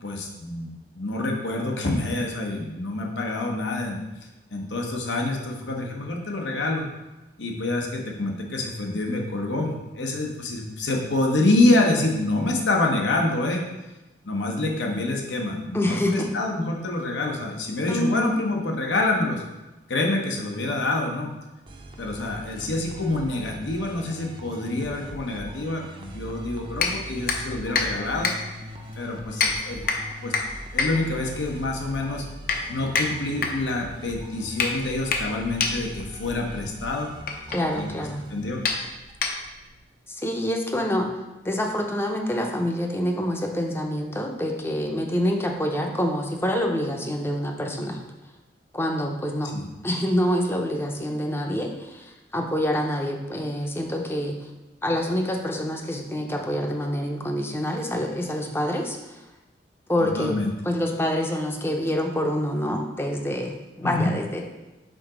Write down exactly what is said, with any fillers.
pues no recuerdo que me haya, o sea, no me ha pagado nada en, en todos estos años. Entonces fue cuando dije, mejor te lo regalo. Y pues ya ves que te comenté que se ofendió y me colgó. Ese, pues, se podría decir, no me estaba negando, ¿eh? Nomás le cambié el esquema. No está, mejor te los regalo. O sea, si me hubiera dicho, bueno, primo, pues regálamelos. Créeme que se los hubiera dado, ¿no? Pero, o sea, el sí así como negativa, no sé si se podría ver como negativa. Yo digo, creo que yo sí se lo hubiera regalado. Pero, pues, eh, pues, es la única vez que más o menos no cumplir la petición de ellos cabalmente de que fuera prestado. Claro, claro. ¿Entendió? Sí, y es que, bueno, desafortunadamente la familia tiene como ese pensamiento de que me tienen que apoyar como si fuera la obligación de una persona, cuando pues no, sí. No es la obligación de nadie apoyar a nadie. Eh, siento que a las únicas personas que se tienen que apoyar de manera incondicional es a, es a los padres, porque pues los padres son los que vieron por uno, ¿no? Desde, vaya, desde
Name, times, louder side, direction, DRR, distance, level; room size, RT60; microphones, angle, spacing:
voice 1, 0.0-0.7 0.9-4.0 4.5-6.9 7.4-13.6 14.2-19.4 19.9-21.3 22.0-28.3 29.0-29.9 30.2-30.3 30.7-32.2 32.7-37.1 37.7-37.9 38.3-38.6 49.5-49.7 60.0-60.5 63.8-64.1, left 2 dB, 85° left, 1 dB, 1.0 m, -26 dB
voice 2, 15.7-16.3 17.9-18.4 37.5-38.2 40.1-41.1 41.4-48.0 48.7-49.6 49.8-54.4 54.8-59.2 59.9-60.4 60.6-64.4, equal, 15° left, 3 dB, 0.6 m, -26 dB
sound 1, 21.7-39.1, equal, 30° right, 0.6 m, -41 dB
sound 2, 26.8-39.8, left 4 dB, 55° left, 0.7 m, -29 dB
5.2 x 3.8 x 5.0 m, 1.0 s
head